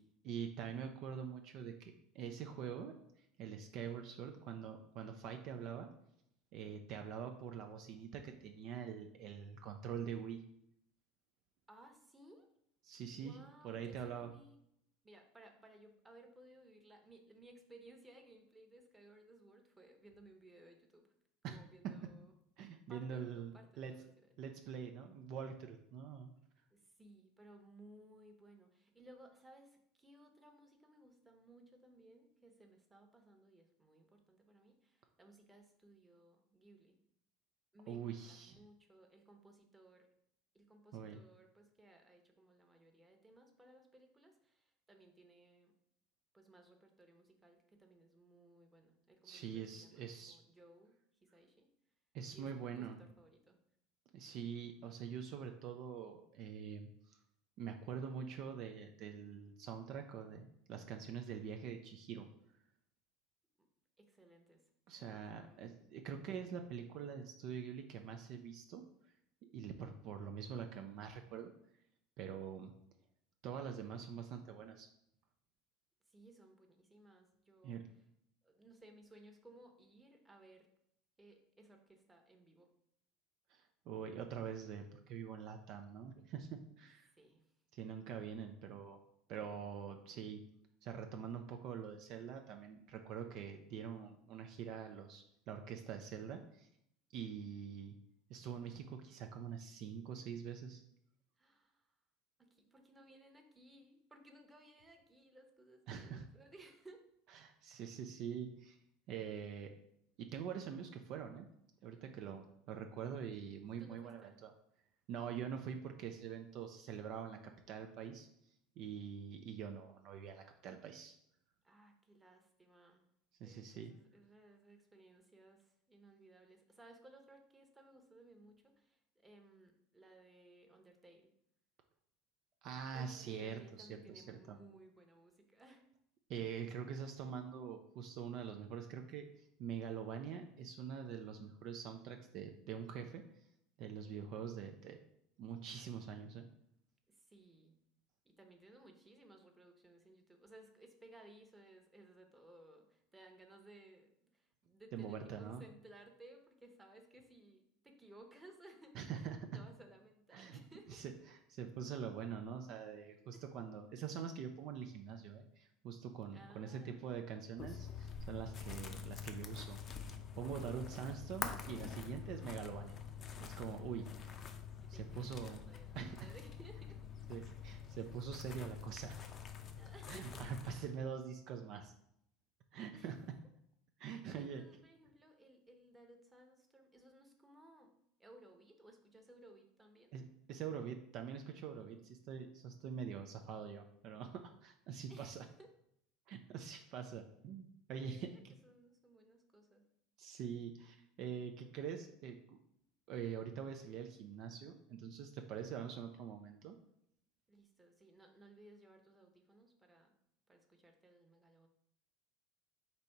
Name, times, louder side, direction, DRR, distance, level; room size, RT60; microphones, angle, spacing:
voice 1, 0.2-5.9 6.5-10.4 12.8-13.4 13.6-14.3 21.4-21.6 21.8-21.9 22.6-23.9 24.4-26.3 37.9-38.6 40.9-41.2 49.2-50.4 52.1-53.0 54.1-57.2 57.6-62.3 64.9-68.8 69.5-71.5 72.2-72.7 73.4-74.9 77.6-77.9 83.5-87.1 87.7-89.0 89.3-90.4 90.8-96.7 97.1-97.9 98.3-100.8 105.9-106.3 107.3-108.8 109.1-109.7 110.2-111.5 111.8-114.5 115.1-118.3 118.8-121.2 123.4-123.9 132.6-134.6 136.3-143.3 143.8-145.0 145.4-146.5 154.9-155.7 158.9-159.5 160.3-160.6 160.9-169.8 170.4-173.0 173.4-174.4 174.9-175.6 176.0-176.3 177.3-179.2 180.1-181.9 182.7-183.2 184.0-184.6 190.1-195.5 196.3-198.3 200.2-202.6 203.1-206.8, right 7 dB, 60° right, 5 dB, 0.4 m, -45 dB
voice 2, 11.7-12.5 12.9-14.6 15.0-21.1 21.5-22.3 22.9-24.3 26.7-37.0 37.7-40.1 40.5-45.7 46.3-51.7 52.3-53.6 63.6-63.7 64.0-64.7 65.0-65.9 76.1-77.8 78.4-80.7 81.2-82.7 87.1-87.5 101.4-101.9 102.4-107.1 113.8-114.4 121.6-123.1 123.4-131.3 132.9-135.8 147.1-147.8 148.2-161.0 163.3-163.4 166.3-167.3 174.0-174.1 174.8-177.1 179.6-180.4 182.9-183.1 184.3-187.9 188.2-190.1 195.1-195.7 198.1-199.9 207.5-210.2 210.5-211.7, right 1 dB, 15° right, 3 dB, 0.9 m, -61 dB
sound 1, 167.6-180.8, left 6 dB, 40° left, 0.5 m, -47 dB
4.1 x 2.7 x 4.5 m, 0.72 s
hypercardioid pair, 95°, 0 cm